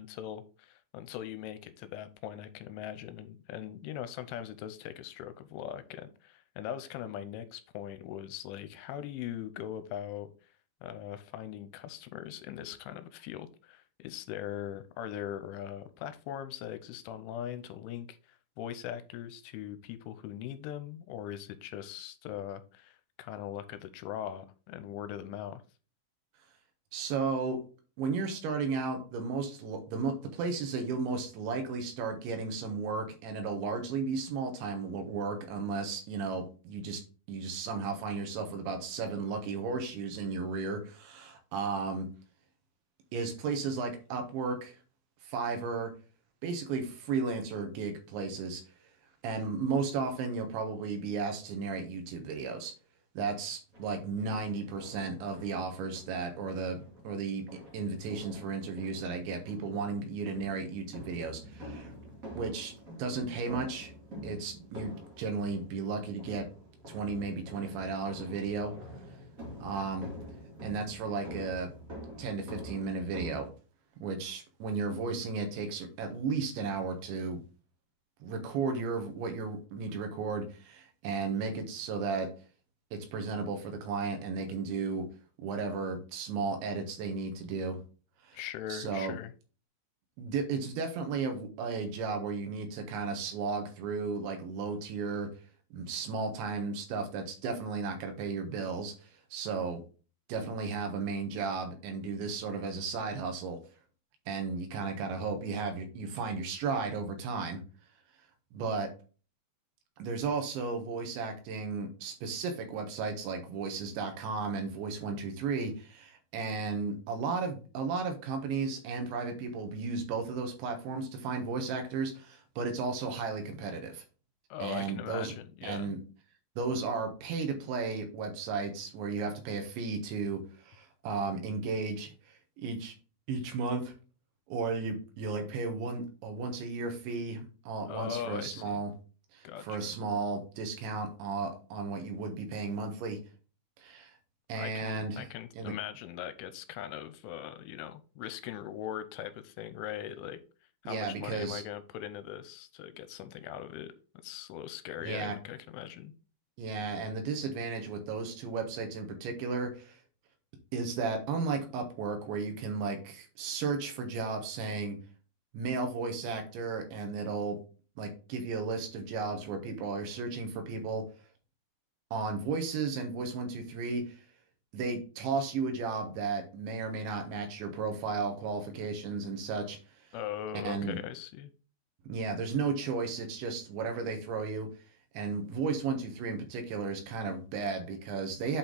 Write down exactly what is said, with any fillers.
until until you make it to that point, I can imagine. And and you know, sometimes it does take a stroke of luck. And and that was kind of my next point was like, how do you go about uh, finding customers in this kind of a field? Is there are there uh, platforms that exist online to link voice actors to people who need them, or is it just uh, kind of luck of the draw and word of the mouth? So when you're starting out, the most lo- the mo- the places that you'll most likely start getting some work, and it'll largely be small time wo- work, unless you know you just you just somehow find yourself with about seven lucky horseshoes in your rear. Um, is places like Upwork, Fiverr, basically freelancer gig places. And most often you'll probably be asked to narrate YouTube videos. That's like ninety percent of the offers that or the or the invitations for interviews that I get, people wanting you to narrate YouTube videos, which doesn't pay much. It's you generally be lucky to get twenty, maybe twenty-five dollars a video. Um, and that's for like a ten to fifteen minute video, which when you're voicing it takes at least an hour to record your what you need to record and make it so that it's presentable for the client and they can do whatever small edits they need to do. Sure, So sure. de- it's definitely a, a job where you need to kind of slog through like low tier, small time stuff that's definitely not going to pay your bills. So definitely have a main job and do this sort of as a side hustle. And you kind of got to hope you have your, you find your stride over time. But there's also voice acting specific websites like voices dot com and voice one two three, and a lot of a lot of companies and private people use both of those platforms to find voice actors, but it's also highly competitive. Oh, I can And those imagine. Yeah. and those are pay to play websites where you have to pay a fee to um, engage each each month, or you you like pay one a once a year fee uh, once Oh, for a I see. small for a Gotcha. small discount uh, on what you would be paying monthly. I can And I can in the imagine that gets kind of uh, you know, risk and reward type of thing, right? Like how yeah, much money am I because gonna put into this to get something out of it? That's a little scary, I yeah, think I can imagine. yeah, and the disadvantage with those two websites in particular is that unlike Upwork, where you can like search for jobs saying male voice actor and it'll like give you a list of jobs where people are searching for people on Voices and Voice one two three, they toss you a job that may or may not match your profile qualifications and such. Oh, okay, I And see. yeah, there's no choice. It's just whatever they throw you. And Voice one two three in particular is kind of bad because they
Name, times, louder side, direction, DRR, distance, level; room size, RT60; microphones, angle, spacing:
voice 1, 0.0-10.3 10.8-25.6 88.3-89.3 124.5-125.9 137.9-138.8 139.4-140.0 144.6-150.4 150.8-153.9 154.2-156.1 180.1-181.5, left 10 dB, 85° left, 12 dB, 3.1 m, -40 dB
voice 2, 26.9-27.6 28.0-37.0 37.3-42.1 43.1-44.8 45.2-45.9 46.4-48.6 49.2-52.7 53.2-57.4 57.7-61.9 62.4-62.7 63.0-63.9 64.2-66.5 66.9-68.7 69.6-70.1 70.6-71.7 72.2-73.5 74.0-77.4 78.2-82.3 82.9-85.1 85.4-87.8 88.2-88.4 88.7-89.2 90.2-95.3 95.7-99.8 100.3-103.6 104.3-107.6 108.5-108.9 110.0-124.0 124.6-125.3 125.6-126.0 126.6-132.9 133.3-133.9 134.5-138.9 139.3-143.2 143.8-144.1 144.5-145.3 145.6-145.7 150.9-151.6 155.0-155.4 156.6-160.0 160.7-165.0 165.5-167.6 168.0-171.0 172.1-174.2 174.7-179.8 180.7-181.0 182.1-184.7 185.1-188.6, right 4 dB, 75° right, 5 dB, 3.5 m, -34 dB
sound 1, 53.7-73.5, equal, 40° right, 1.2 m, -47 dB
8.1 x 4.4 x 3.8 m, 0.35 s
omnidirectional pair, 5.6 m